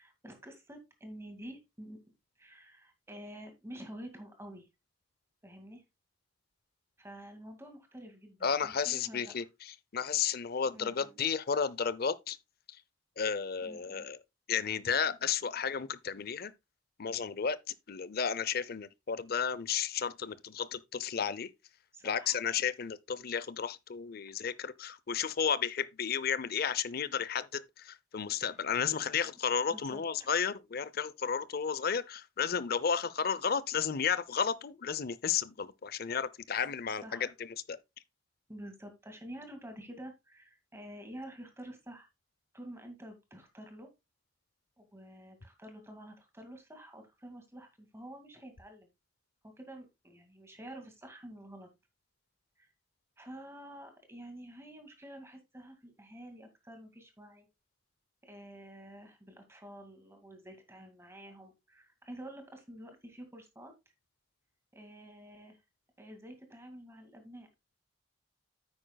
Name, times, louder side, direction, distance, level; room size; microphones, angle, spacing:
voice 1, 0.0-2.0 2.4-4.7 5.4-5.8 7.0-9.3 10.7-11.2 13.6-14.1 21.9-22.4 29.7-30.3 37.0-37.3 38.5-42.1 42.5-43.9 44.8-48.9 49.6-51.7 52.6-52.7 53.2-57.5 58.2-63.7 64.7-65.6 66.0-67.5, right 1 dB, 15° right, 2.1 m, -49 dB
voice 2, 8.4-12.4 13.2-14.2 14.5-16.5 17.0-17.6 17.9-21.5 22.0-37.8, left 7 dB, 55° left, 0.6 m, -33 dB
9.6 x 8.8 x 2.3 m
head